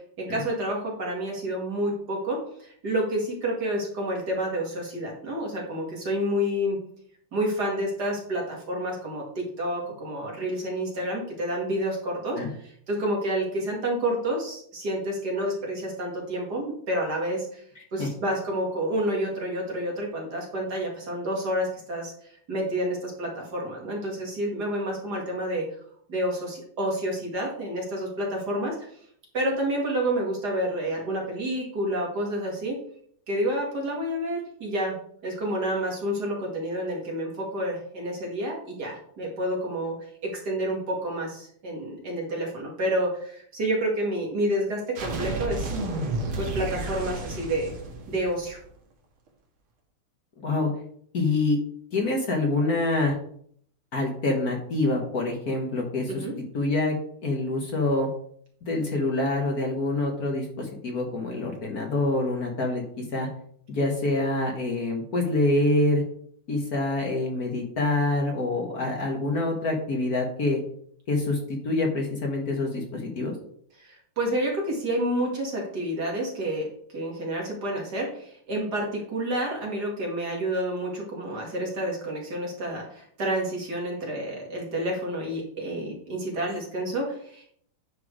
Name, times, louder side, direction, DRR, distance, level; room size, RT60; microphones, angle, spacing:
voice 1, 0.2-6.8 7.3-17.6 17.9-25.7 26.1-28.8 29.3-32.8 33.3-35.0 35.2-40.0 40.2-45.7 46.4-47.7 48.1-48.6 56.1-56.3 73.8-76.7 76.9-87.5, right 1 dB, 50° right, -2 dB, 2.8 m, -29 dB
sound 1, 45.0-48.7, right 2 dB, 80° right, 2.4 m, -31 dB
voice 2, 50.4-50.7 51.1-51.6 51.9-53.2 53.9-57.0 57.2-58.1 58.6-63.3 63.7-66.0 66.5-70.6 71.1-73.3, left 2 dB, 50° left, 1 dB, 1.7 m, -26 dB
9.9 x 4.6 x 4.9 m, 0.62 s
omnidirectional pair, 2.4 m